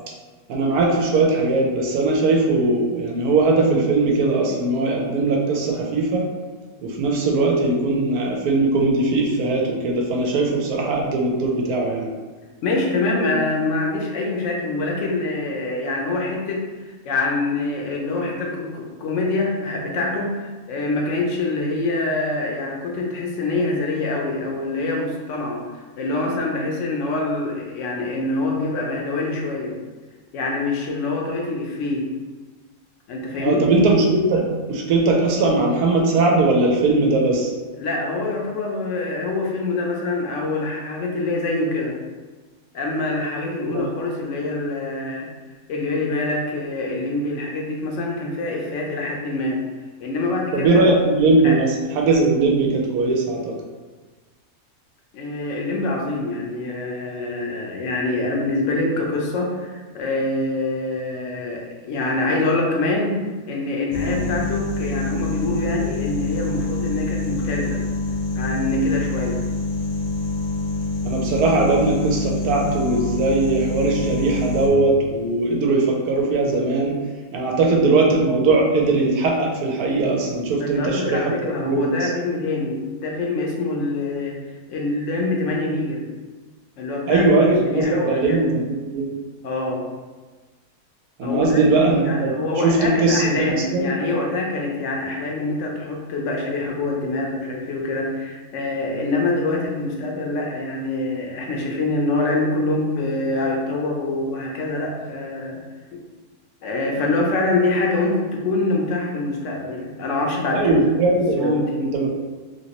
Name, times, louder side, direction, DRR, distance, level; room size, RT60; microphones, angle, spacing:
voice 1, 0.5-6.3 6.8-12.1 33.4-37.5 43.7-43.8 50.5-53.6 71.0-77.0 77.3-81.3 81.6-82.1 87.1-89.1 91.2-92.3 92.6-93.5 93.7-93.9 110.5-112.1, right 3 dB, 80° right, 0 dB, 1.1 m, -19 dB
voice 2, 12.6-29.8 30.3-32.1 33.1-33.6 37.8-42.0 42.7-45.3 45.7-49.6 50.0-50.9 51.4-51.6 55.1-63.2 63.5-67.8 68.3-69.4 80.6-84.4 84.7-86.0 86.8-87.3 87.6-88.5 89.4-89.8 91.2-91.6 92.0-105.6 105.9-106.0 106.6-110.8 111.4-111.7, left 2 dB, 65° left, -1 dB, 0.9 m, -25 dB
sound 1, 63.9-74.7, left 2 dB, 85° left, 1.2 m, -26 dB
3.0 x 2.9 x 2.8 m, 1.3 s
omnidirectional pair, 1.6 m